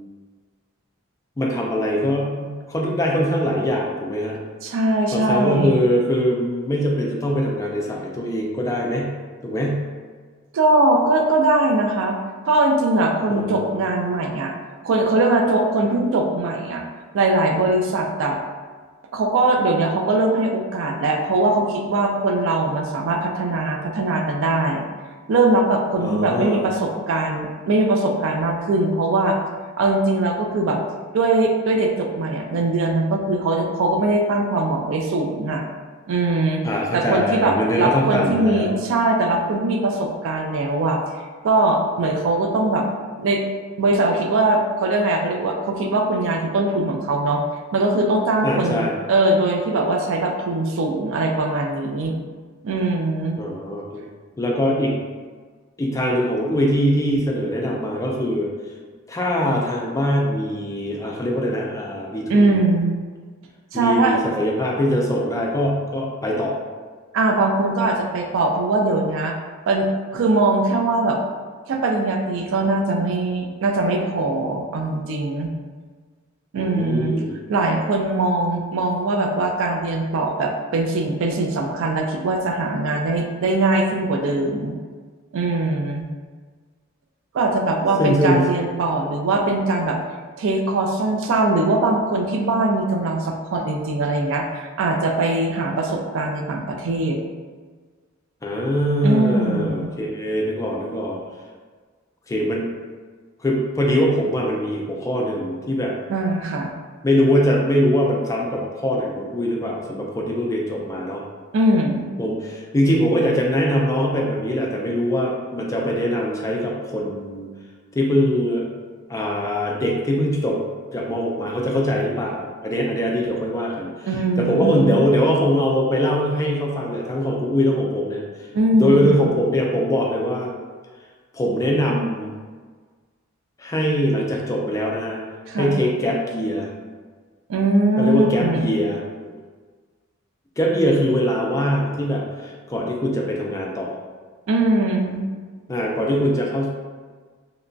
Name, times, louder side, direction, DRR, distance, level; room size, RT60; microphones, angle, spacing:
voice 1, 1.4-4.4 5.1-9.2 9.4-9.9 13.3-13.7 26.0-26.6 36.6-38.8 48.4-48.9 53.4-54.0 54.4-55.0 55.8-58.5 59.1-62.6 63.7-66.6 76.6-77.4 88.0-88.5 98.4-101.2 102.3-102.7 103.4-105.9 107.0-111.2 112.2-117.5 117.9-118.6 119.1-120.6 120.9-124.1 124.4-128.2 128.7-130.5 131.3-132.3 133.6-135.2 135.5-136.7 138.0-139.0 140.6-144.0 145.7-146.7, equal, 15° left, -1 dB, 0.3 m, -22 dB
voice 2, 4.6-5.8 10.5-12.2 12.4-14.5 14.8-16.8 17.1-18.4 19.1-24.8 25.3-29.4 29.8-30.8 31.1-35.6 36.1-36.7 36.9-41.0 41.4-42.9 43.2-43.4 43.8-47.4 47.7-48.8 49.1-52.1 52.6-53.4 62.3-62.9 63.7-64.2 67.1-69.4 69.7-71.2 71.7-75.5 76.5-77.2 77.5-84.7 85.3-86.1 87.3-90.0 90.4-97.2 99.0-99.9 106.1-106.7 111.5-112.1 124.1-124.8 128.5-129.3 135.5-135.8 137.5-138.7 144.5-145.2, right 2 dB, 70° right, 3 dB, 0.4 m, -21 dB
2.8 x 2.2 x 2.6 m, 1.5 s
head